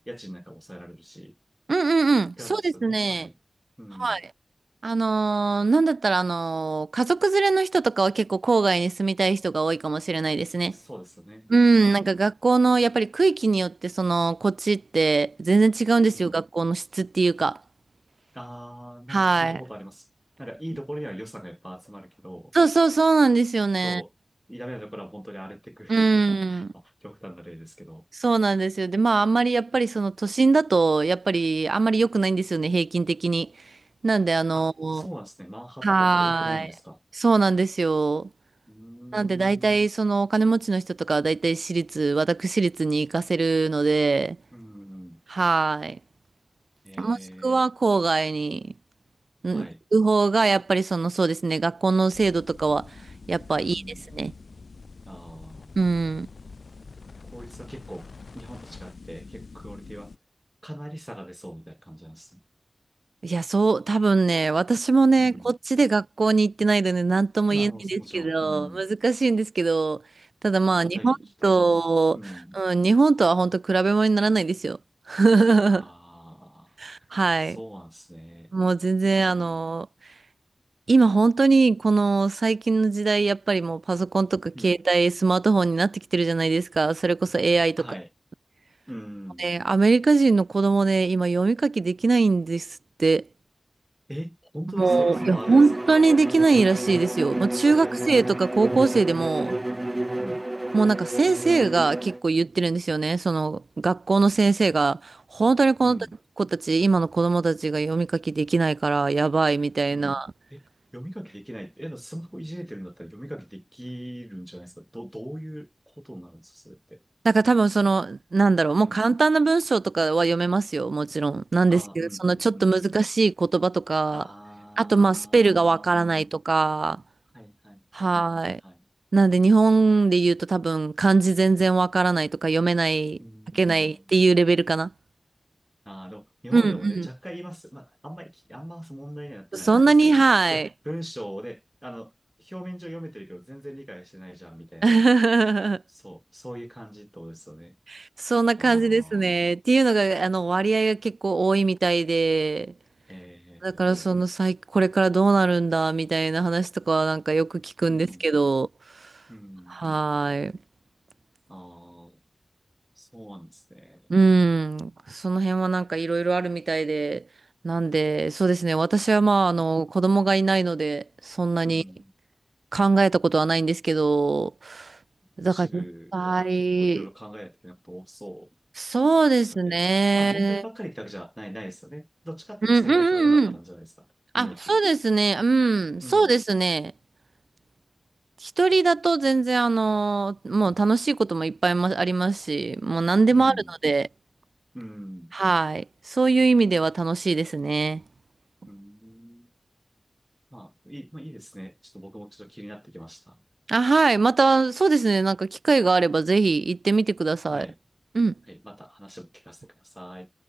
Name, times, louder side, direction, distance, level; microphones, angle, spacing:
voice 1, 0.1-1.4 2.4-3.4 3.8-4.2 10.7-12.0 16.1-16.4 18.3-20.1 20.4-22.5 23.8-24.1 24.5-28.1 34.5-37.0 38.7-39.8 44.5-45.2 46.8-47.6 49.5-49.8 53.6-54.1 55.1-55.8 57.3-60.1 60.6-62.4 65.2-65.6 67.5-68.9 70.7-71.8 72.1-72.6 75.7-76.7 77.4-78.5 79.0-79.7 84.5-84.8 87.8-88.1 88.9-89.6 94.1-95.7 97.7-98.4 100.1-100.5 105.8-106.1 109.9-110.2 110.5-110.7 110.9-117.0 118.8-119.0 121.7-123.0 124.1-126.3 127.3-128.9 133.2-134.1 135.9-140.2 140.5-142.1 142.4-145.0 145.9-147.8 148.6-149.4 153.1-154.1 157.9-158.2 159.3-159.8 161.5-162.2 163.0-164.1 171.6-172.1 175.5-178.5 179.7-179.8 180.1-184.1 184.4-184.8 186.0-186.3 193.3-193.7 194.7-195.4 198.7-199.5 200.5-203.4 207.5-207.8 208.5-210.3, equal, 5° right, 4.3 m, -41 dB
voice 2, 1.7-3.3 4.0-4.2 4.8-10.8 11.5-17.6 19.1-19.6 22.5-24.0 25.9-26.7 28.2-33.5 34.0-35.1 35.8-36.7 37.1-38.3 39.1-44.4 45.3-46.0 47.0-48.7 49.4-49.7 49.9-52.9 53.3-53.8 54.1-54.3 55.8-56.3 63.2-70.0 70.4-71.2 71.4-72.2 72.5-74.8 75.1-75.8 76.8-77.6 78.5-79.9 80.9-87.8 89.4-92.7 93.0-93.2 94.8-99.6 100.7-106.0 106.4-110.3 117.2-124.2 124.8-127.0 127.9-128.6 129.1-133.2 133.5-134.9 136.5-137.0 139.5-140.7 144.8-145.8 147.9-152.7 153.6-158.7 159.7-160.5 164.1-167.2 167.6-171.8 172.7-175.0 175.4-175.9 176.1-177.1 178.8-180.6 182.6-183.6 184.3-186.9 188.4-193.6 193.8-194.1 195.3-198.0 203.7-207.7 208.1-208.3, right 4 dB, 75° right, 2.0 m, -22 dB
sound 1, 52.1-60.2, left 4 dB, 85° left, 8.0 m, -45 dB
Bowed string instrument, 94.8-102.2, right 1 dB, 25° right, 0.7 m, -30 dB
wide cardioid pair, 75°, 0 cm